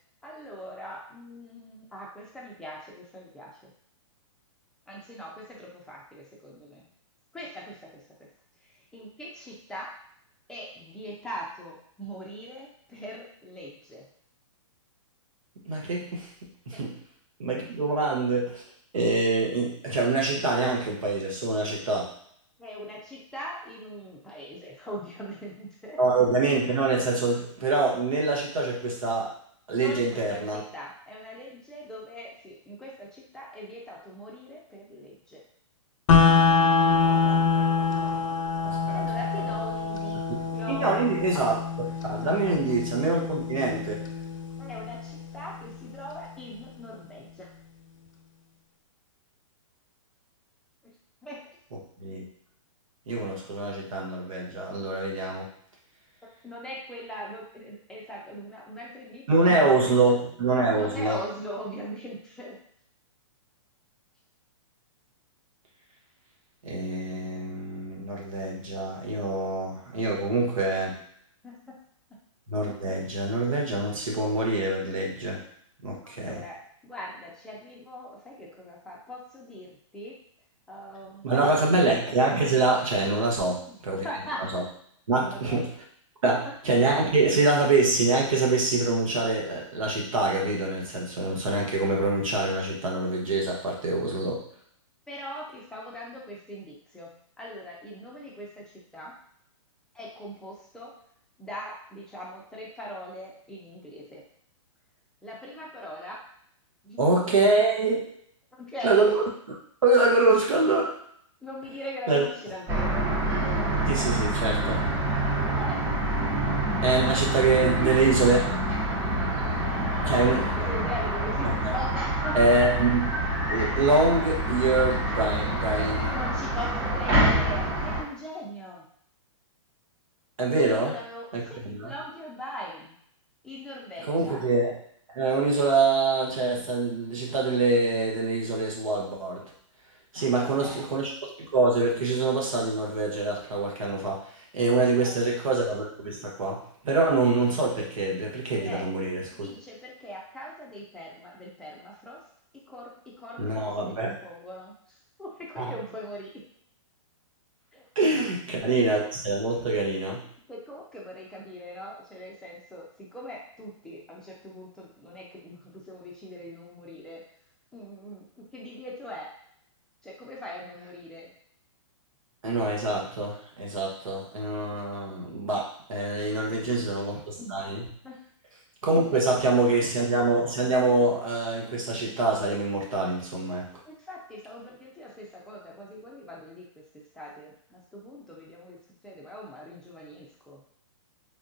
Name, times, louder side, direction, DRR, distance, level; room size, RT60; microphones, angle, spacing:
voice 1, 0.2-3.7 4.9-6.9 7.3-8.3 8.6-10.0 10.5-14.1 16.7-16.8 22.6-26.0 29.8-35.4 38.9-40.2 40.5-41.1 42.2-42.5 44.6-47.5 50.8-50.9 51.2-51.4 56.4-60.0 60.7-62.6 71.4-71.8 72.1-72.2 76.0-76.6 76.8-80.2 80.7-82.0 83.5-84.5 85.3-85.7 86.4-86.5 95.1-99.2 99.9-100.9 101.4-104.2 105.2-106.2 106.8-107.4 108.5-109.1 110.3-110.4 111.4-113.1 115.5-115.9 119.8-122.4 126.1-128.8 130.6-133.0 133.4-134.4 140.1-140.9 145.0-145.3 148.6-148.9 149.3-152.2 152.7-156.4 157.7-157.8 158.1-158.3 160.5-167.2 167.7-169.3 170.0-171.3 174.7-174.8 176.3-176.8 177.4-177.6 178.0-178.2 179.1-179.8 183.8-188.8 189.0-190.7, equal, 5° left, -4 dB, 0.4 m, -41 dB
voice 2, 15.7-16.3 16.7-16.9 17.4-18.6 18.9-22.1 26.0-29.3 29.7-30.6 37.0-38.3 38.6-39.0 40.3-40.4 40.7-44.0 52.0-52.2 53.1-55.5 59.3-61.2 66.6-71.0 72.5-75.4 75.8-76.4 81.2-83.6 83.9-84.1 84.5-84.6 85.1-85.6 86.2-94.4 107.0-108.1 108.8-110.9 112.1-112.2 113.9-114.8 116.8-118.5 120.0-120.4 121.4-121.7 122.3-123.2 123.5-126.1 130.4-130.9 131.3-131.9 134.1-134.7 135.1-139.4 140.1-141.1 141.4-144.2 144.5-149.5 153.4-154.1 155.6-155.7 158.0-160.2 172.4-177.8 178.8-183.7, right 3 dB, 90° right, -2 dB, 1.1 m, -25 dB
sound 1, 36.1-46.1, left 5 dB, 75° left, 0.5 m, -25 dB
sound 2, 112.7-128.0, right 1 dB, 40° right, 1.0 m, -27 dB
3.5 x 2.3 x 2.6 m, 0.64 s
hypercardioid pair, 145°, 17 cm